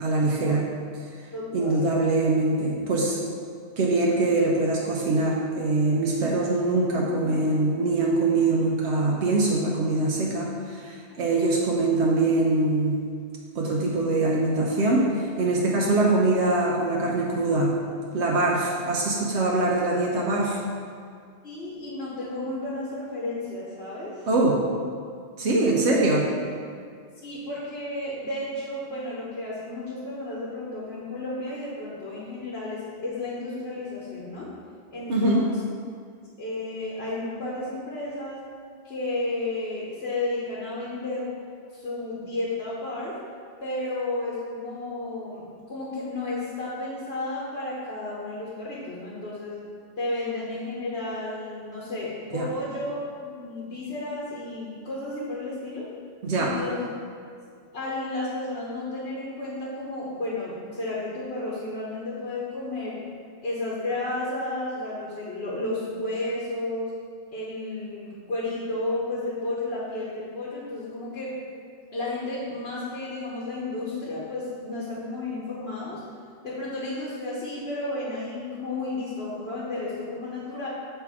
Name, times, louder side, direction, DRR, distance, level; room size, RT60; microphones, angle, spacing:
voice 1, 0.0-0.6 1.5-3.2 3.8-13.0 13.5-17.8 18.1-20.6 24.3-24.6 25.4-26.3 35.1-35.4 52.3-52.5 56.2-56.5, right 2 dB, 85° right, -3 dB, 1.0 m, -23 dB
voice 2, 1.3-2.0 11.1-11.2 21.4-24.2 25.8-26.0 27.2-34.5 34.9-35.6 36.4-38.4 38.8-41.3 41.7-43.2 43.6-49.6 50.0-55.9 56.4-56.8 57.7-63.0 63.4-66.9 67.3-71.4 71.9-76.0 76.4-80.7, left 2 dB, 65° left, -6 dB, 1.3 m, -32 dB
7.1 x 3.3 x 4.8 m, 2.2 s
omnidirectional pair, 1.1 m